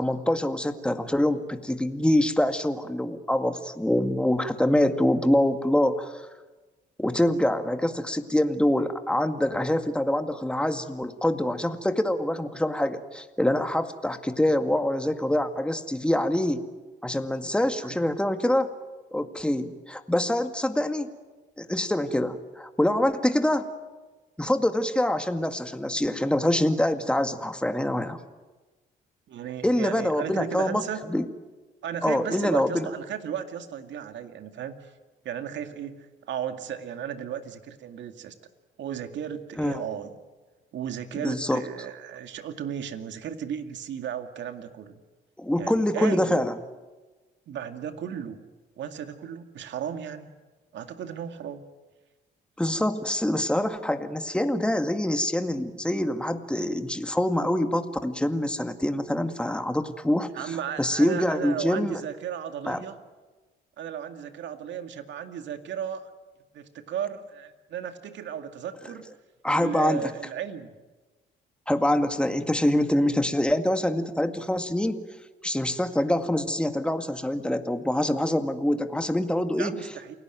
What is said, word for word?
ثمانية عشر وستة ثمانية عشر يوم في الجيش بقى، شغل وقرف وختمات وبلا وبلا، وترجع اجازتك ست ايام دول عندك عشان في تعب، عندك العزم والقدره. عشان كنت فاكر كده وفي الاخر ما كنتش بعمل حاجه، اللي انا هفتح كتاب واقعد اذاكر واضيع اجازتي فيه عليه عشان ما انساش، وشايفك هتعمل كده اوكي. بس انت صدقني انت مش هتعمل كده، ولو عملت كده يفضل ما تعملش كده عشان نفسك، عشان نفسيتك، عشان انت ما تحسش ان انت قاعد بتتعذب حرفيا هنا وهنا. يعني الا بقى لو ربنا كرمك. انا خايف بس انا خايف الوقت يا اسطى يضيع عليا، انا فاهم يعني. انا خايف ايه اقعد س... يعني انا دلوقتي ذاكرت امبيدد سيستم، وذاكرت اي اي، وذاكرت اوتوميشن، وذاكرت بي ال سي بقى والكلام ده كله، وكل يعني كل ده فعلا بعد ده كله وانسى ده كله، مش حرام يعني؟ اعتقد ان هو حرام. بالظبط. بس بس اعرف حاجه، نسيانه ده زي نسيان، زي لما حد فورمه قوي بطل جيم سنتين مثلا فعضلاته تروح، بس يرجع الجيم. عندي ذاكره عضليه، انا لو عندي ذاكره عضليه مش هيبقى عندي ذاكره افتكار ان انا افتكر او اتذكر. هيبقى عندك العلم، هيبقى عندك صدق. انت مش انت مش مش يعني انت مثلا انت اتعلمته خمس سنين مش مش هترجعه خمس سنين، هترجعه مثلا شهرين ثلاثه، وحسب حسب مجهودك وحسب انت برضه ايه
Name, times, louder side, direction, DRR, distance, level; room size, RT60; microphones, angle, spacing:
voice 1, 0.0-6.2 7.0-16.6 17.0-18.7 19.1-21.1 21.6-23.7 24.4-28.2 29.6-30.8 31.1-31.2 32.0-32.9 39.6-39.8 41.1-41.6 45.4-46.6 52.6-62.0 62.7-62.8 69.4-70.1 71.7-75.0 75.4-79.8, left 1 dB, 5° left, 7 dB, 2.0 m, -25 dB
voice 2, 29.3-31.0 31.8-34.9 35.2-38.3 38.8-40.1 40.7-45.0 45.6-46.4 47.5-48.4 48.8-50.3 50.7-51.6 60.3-62.9 63.8-66.1 66.5-69.0 69.5-70.7 79.6-80.2, right 9 dB, 70° right, 7 dB, 2.3 m, -35 dB
28.5 x 17.5 x 9.3 m, 1.3 s
supercardioid pair, 70°, 20 cm